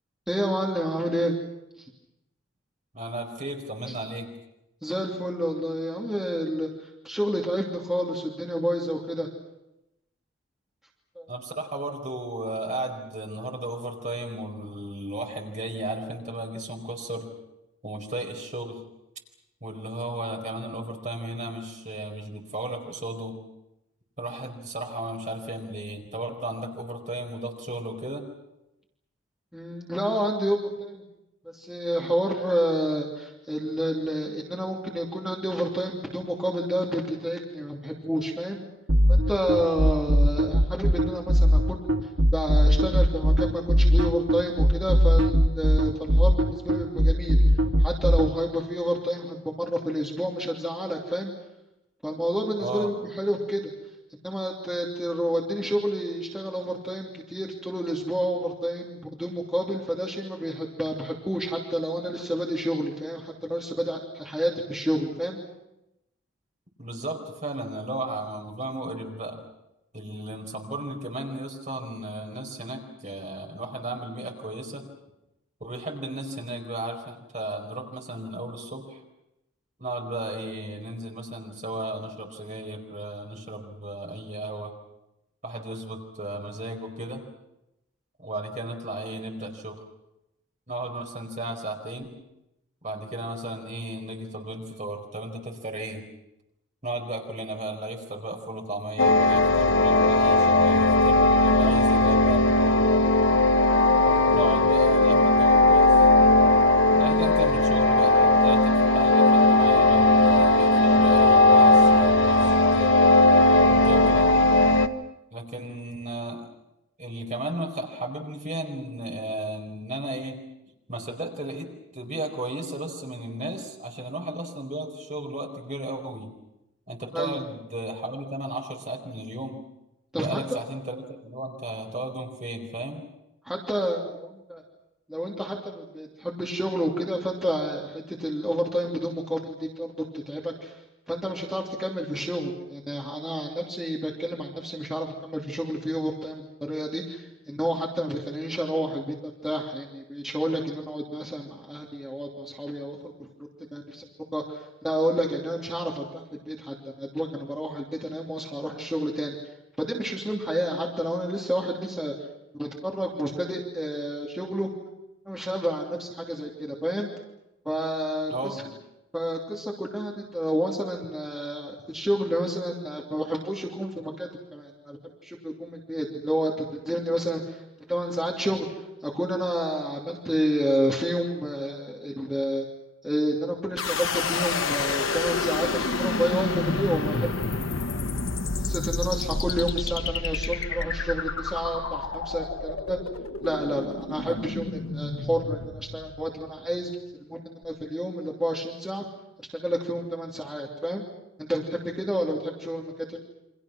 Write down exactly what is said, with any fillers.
ايه يا معلم عامل ايه؟ انا بخير، طمنا عليك. زي الفل والله يا عم ال- الشغل تعبني خالص والدنيا بايظه وكده. انا بصراحه برضو آه، قاعد النهارده اوفر تايم، والواحد جاي عارف انت بقى جسمه مكسر ومش طايق الشغل. واللي هو كمان الاوفر تايم هنا مش مش بيدفعوا لك قصاده. الواحد بصراحه مش عارف يعمل ايه. انت برضو عندك اوفر تايم وضغط شغل وكده؟ مم، لا عندي اوفر تايم. بس حوار آه، ال ال ان انا ممكن يكون عندي اوفر تايم بدون مقابل، ده بي- بيتعبني ما بحبوش، فاهم؟ فانت آه، حابب ان انا مثلا اكون بشتغل في مكان ما يكونش فيه اوفر تايم وكده، فال- فالحوار بالنسبه لي بيبقى جميل. حتى لو هيبقى فيه اوفر تايم هيبقى مره في الاسبوع مش هتزعلك، فاهم؟ فالموضوع بالنسبة لي اه. بيبقى حلو في كده. انما ت- توديني شغل يشتغل اوفر تايم كتير طول الاسبوع، اوفر تايم بدون مقابل، فده شيء ما بيحب ما بحبوش، حتى لو انا لسه بادئ شغلي، فاهم؟ حتى لو لسه بادئ حياتي في الشغل، فاهم؟ بالظبط فعلا، اللي هو موضوع مقرف بقى. اللي مصبرني كمان يا اسطى إن الناس هناك، آه، الواحد عامل بيئه كويسه وبيحب الناس هناك بقى. عارف انت، نروح مثلا من اول الصبح نقعد بقى ايه، ننزل مثلا سوا نشرب سجاير، آه، نشرب آه، اي قهوة، واحد يظبط آه، مزاجه كده. وبعد كده نطلع ايه، نبدأ الشغل. نقعد مثلا ساعة ساعتين. بعد كده مثلا ايه، نيجي طالبين الفطار. طب انت تفطر ايه؟ نقعد بقى كلنا بقى، اللي هيفطر بقى فول وطعمية، واللي يفطر آه، عيش، اللي هيفطر اللي عايز يتغدى مكرونة. ونقعد بقى نعمل جو كويس. بعد كده نكمل شغل بقى، حد قاعد في حالك، حد معاه يقعد آه، يقفش بقى الناس، يهزر ستات، الجو ده. لكن آه، اللي كمان خ- حببني فيها ان آه، ان انا ايه، ما صدقت لقيت بيئة كويسة بس من الناس، عشان الواحد اصلا بيقعد في الشغل وقت كبير قوي. انت ايوه. بتقعد حوالي ثمانية عشر ساعات من اليوم. طب بقالك حتى ساعتين ثلاثة اللي هو انت هتقعدهم فين؟ فاهم؟ حتى لو انت لو انت حتى بت- بتحب الشغل وكده، فانت حتة الاوفر تايم بدون مقابل دي برضه بتتعبك. فانت مش هتعرف تكمل في الشغل. يعني انا عن نفسي بتكلم عن نفسي، مش هعرف اكمل في شغل فيه اوفر تايم بالطريقة دي. ان هو حتى ما بيخلينيش اروح البيت ارتاح، يعني مش هقول لك ان انا اقعد مثلا مع اهلي او اقعد مع اصحابي او اخرج الخروج اللي انا نفسي اخرجها. لا، اقول لك ان انا مش هعرف ارتاح في البيت. حتى انا ادوك انا بروح البيت انام واصحى اروح الشغل تاني. فدي مش اسلوب حياة. حتى لو انا لسه واحد لسه متخرج مبتدئ آه، شغله، انا مش هقبل عن نفسي حاجه زي كده، فاهم؟ اه. فقصه فالقصه كلها ان انت لو مثلا آه، الشغل مثلا ما بحبوش يكون في مكاتب. كمان انا بحب الشغل يكون من البيت، اللي هو انت تلزمني مثلا في ثمان ساعات شغل، اكون انا عملت آه، فيهم آه، ال- آه، ان انا اكون اشتغلت فيهم ثمان ساعات افتكرهم في اي وقت من اليوم. ما بحبش قصة إن أنا أصحى كل يوم الساعة تمانية الصبح أروح الشغل تسعة أطلع خمسة الكلام ده. لا لا لا، أنا أحب شغل ال- الحر، إن أنا أشتغل في وقت ما أنا عايز، بس المهم إن أنا في اليوم ال اربعة وعشرين ساعة أشتغل لك فيهم ثمان ساعات، فاهم؟ أنت بتحب كده ولا بتحب شغل المكاتب؟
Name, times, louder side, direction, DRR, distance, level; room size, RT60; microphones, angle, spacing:
voice 1, 0.3-1.4 3.9-4.0 4.8-6.7 7.0-9.3 11.1-11.3 29.5-31.0 31.4-38.6 39.1-41.9 42.3-47.4 47.8-51.3 52.0-53.7 54.2-65.4 127.1-127.4 130.1-130.6 133.4-134.6 135.1-140.7 141.1-153.0 153.7-154.0 154.3-159.4 159.8-162.1 162.5-164.7 165.2-167.1 167.6-168.6 169.1-175.0 175.2-177.6 177.9-182.6 183.0-187.3 188.6-193.0 193.4-196.9 197.2-199.0 199.5-201.0 201.4-203.2, equal, ahead, -3 dB, 2.9 m, -29 dB
voice 2, 2.9-4.3 11.3-17.3 17.8-18.8 19.6-23.4 24.2-28.2 52.6-52.9 66.8-69.4 69.9-74.8 75.6-79.0 79.8-84.7 85.4-87.2 88.2-89.8 90.7-92.1 92.8-96.0 96.8-102.9 104.0-105.9 107.0-112.9 113.7-114.3 115.3-116.4 117.0-120.4 120.9-126.3 126.9-129.6 130.1-133.0 168.3-168.7 194.2-194.5, right 1 dB, 35° right, 2 dB, 4.7 m, -34 dB
sound 1, 38.9-48.3, equal, 90° right, 1.9 m, -19 dB
sound 2, 99.0-114.9, left 2 dB, 60° left, 1.2 m, -18 dB
sound 3, 183.8-196.7, left 4 dB, 80° left, 1.1 m, -29 dB
29.0 x 25.5 x 6.1 m, 0.89 s
head